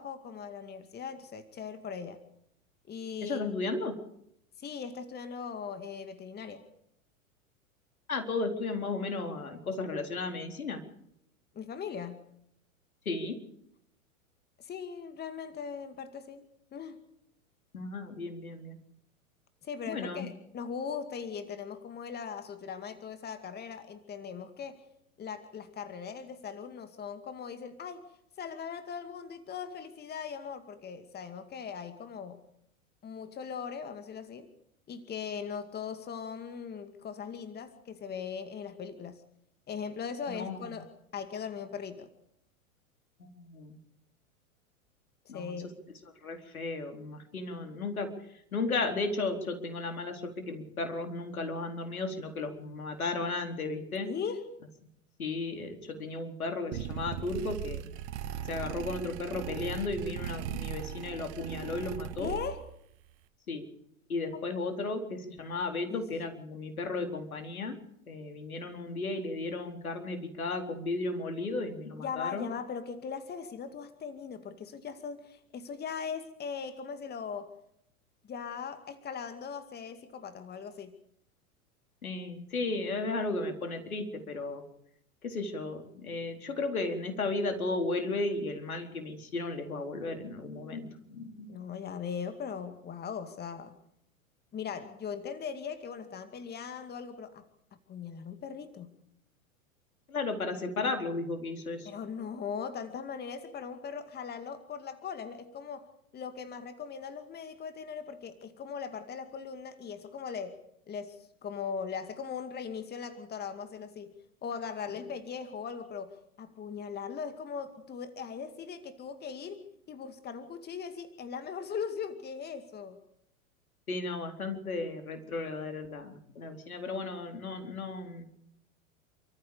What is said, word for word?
o como de la universidad, entonces chévere por ella. ¿Ella está Y estudiando? sí, ella está estudiando eh, veterinaria. Ah, todos estudian más o menos ah, cosas relacionadas a medicina. ¿Mi familia? Sí. Sí, realmente en parte sí. Ah, bien, bien, bien. Sí, pero es Bueno, porque nos gusta y tenemos como la subtrama de toda esa carrera. Entendemos que la- las carreras de salud no son como dicen, ay, salvar a todo el mundo y todo es felicidad y amor, porque sabemos que hay como mucho lore, vamos a decirlo así, y que no todos son cosas lindas que se ve en las películas. Ejemplo de eso es cuando no. hay que dormir un perrito. No. No, eso, es- Sí. eso es re feo, me imagino. Nunca, nunca, de hecho, yo tengo la mala suerte que mis perros nunca los han dormido, sino que los mataron antes, ¿viste? ¿Sí? Así- Sí, eh, yo tenía un perro que se llamaba Turco que se agarró con otro perro peleando y vino una, mi vecina y lo apuñaló y lo ¿Qué? mató. Sí. Y después otro que se llamaba Beto, que era como mi perro de compañía. Eh, vinieron un día y le dieron carne picada con vidrio molido y me lo Ya va, ya va, mataron. pero ¿qué clase de vecino tú has tenido? Porque eso ya son, eso ya es, eh, ¿cómo decirlo? Ya escalando a ser psicópatas o algo así. Sí, sí, es algo que me pone triste, pero qué sé yo. Eh, yo creo que en esta vida todo vuelve y el mal que me hicieron les va a volver en algún momento. No, ya veo, pero wow, o sea, mira, yo entendería que, bueno, estaban peleando o algo, pero a- apuñalar a un perrito. Claro, para separarlos dijo que hizo eso. Pero no, tantas maneras de separar a un perro, jalarlo por la cola. Es como lo que más recomiendan los médicos veterinarios porque es como la parte de la columna y eso como le, les, como le hace como un reinicio en la computadora, vamos a hacerlo así. O agarrarle el pellejo o algo, pero apuñalarlo es como, tú, es decir, que tuvo que ir y buscar un cuchillo y decir, es la mejor solución, ¿qué es eso? Sí, no, bastante retrógrada era la, la vecina, pero bueno, no, no.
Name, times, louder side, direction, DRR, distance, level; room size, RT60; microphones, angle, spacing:
voice 1, 0.0-2.2 2.9-3.4 4.6-6.7 11.5-12.3 14.6-16.5 16.7-17.0 19.6-24.8 25.2-28.0 28.4-32.4 33.0-34.5 34.9-39.2 39.7-42.1 45.3-45.7 54.0-54.5 62.2-62.6 64.3-64.4 65.9-66.1 72.0-77.5 78.3-80.9 91.5-93.7 94.5-97.4 97.9-98.9 101.8-105.9 106.1-110.6 110.9-114.2 114.4-123.0, left 6 dB, 25° left, 10 dB, 2.3 m, -39 dB
voice 2, 3.2-4.0 8.1-10.8 13.1-13.4 17.7-18.8 19.9-20.3 40.3-40.6 43.2-43.8 45.3-45.6 46.2-48.1 48.5-54.1 55.2-57.8 58.4-62.3 63.5-63.6 64.1-67.8 68.1-72.5 82.0-84.6 85.2-91.6 100.1-101.9 123.9-128.2, left 3 dB, 85° left, 6 dB, 4.3 m, -34 dB
sound 1, 56.7-62.8, right 10 dB, 50° right, 2.1 m, -39 dB
29.0 x 14.5 x 6.8 m, 0.72 s
hypercardioid pair, 100°, 42 cm